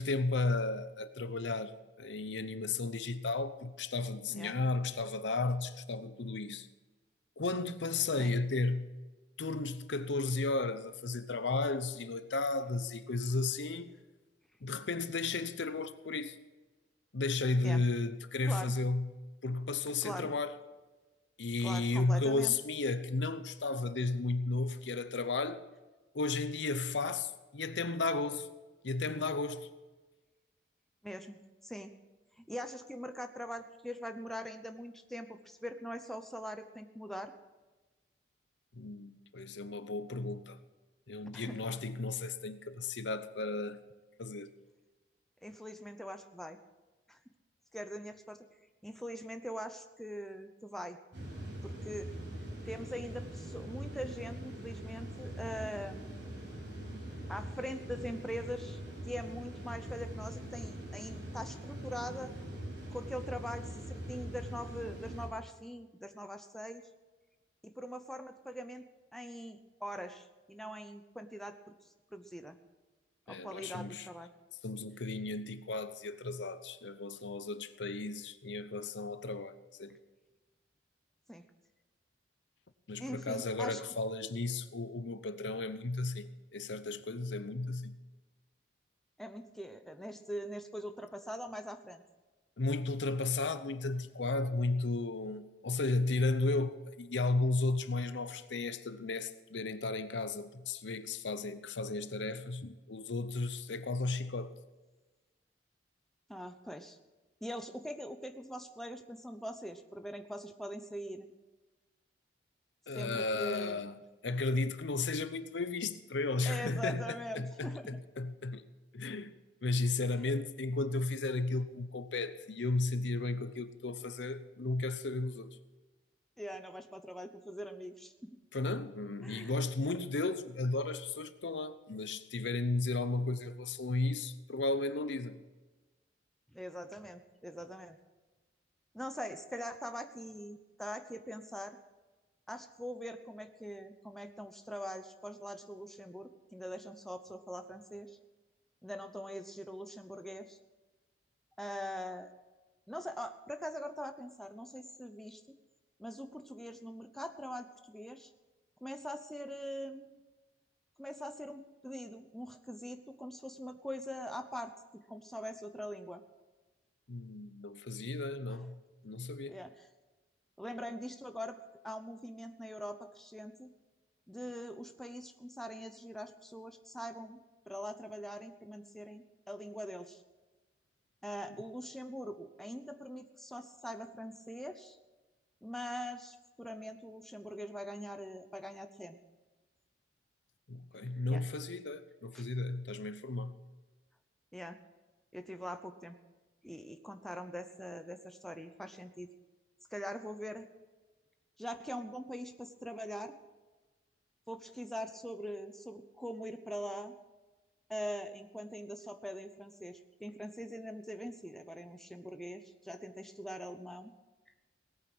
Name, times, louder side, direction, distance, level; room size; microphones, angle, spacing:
voice 1, 0.0-6.7 7.4-8.9 9.4-13.9 14.6-16.4 17.1-19.2 19.4-20.6 21.4-25.6 26.1-28.5 28.8-29.7 38.7-40.6 41.1-43.8 44.2-44.5 73.3-74.1 74.6-80.0 82.9-88.0 92.6-104.5 112.9-118.7 118.9-119.3 119.6-125.6 128.5-135.4 167.1-168.7 169.0-169.6 190.7-193.5, left 3 dB, 85° left, 0.8 m, -34 dB
voice 2, 21.6-22.5 31.0-31.4 31.6-31.9 32.4-37.3 41.3-41.6 45.4-46.6 47.1-47.2 47.7-48.4 48.8-51.0 51.6-52.1 52.6-56.2 57.3-58.8 59.0-62.3 62.9-66.8 67.6-68.8 69.1-71.7 72.1-72.6 73.3-74.3 81.3-81.4 83.0-83.8 89.2-92.0 106.3-107.0 107.4-111.3 112.9-113.9 114.3-114.4 116.5-117.9 120.1-120.3 126.4-128.4 129.2-129.6 136.5-138.0 138.9-141.8 142.5-148.2 148.8-150.6 151.6-152.3 152.9-155.6 156.0-158.3 158.8-160.2 161.0-166.2 168.5-168.6 169.5-169.9 170.6-171.6 171.8-173.7 174.3-177.4 177.7-180.2 181.2-185.0 185.6-189.2 191.3-191.4 192.3-192.5 194.5-194.8 195.3-196.2 196.6-199.3 199.9-200.7 201.6-203.3 204.5-207.1 207.9-214.1, equal, ahead, 0.8 m, -43 dB
sound 1, 51.1-65.3, right 1 dB, 85° right, 6.1 m, -43 dB
18.0 x 9.0 x 6.2 m
head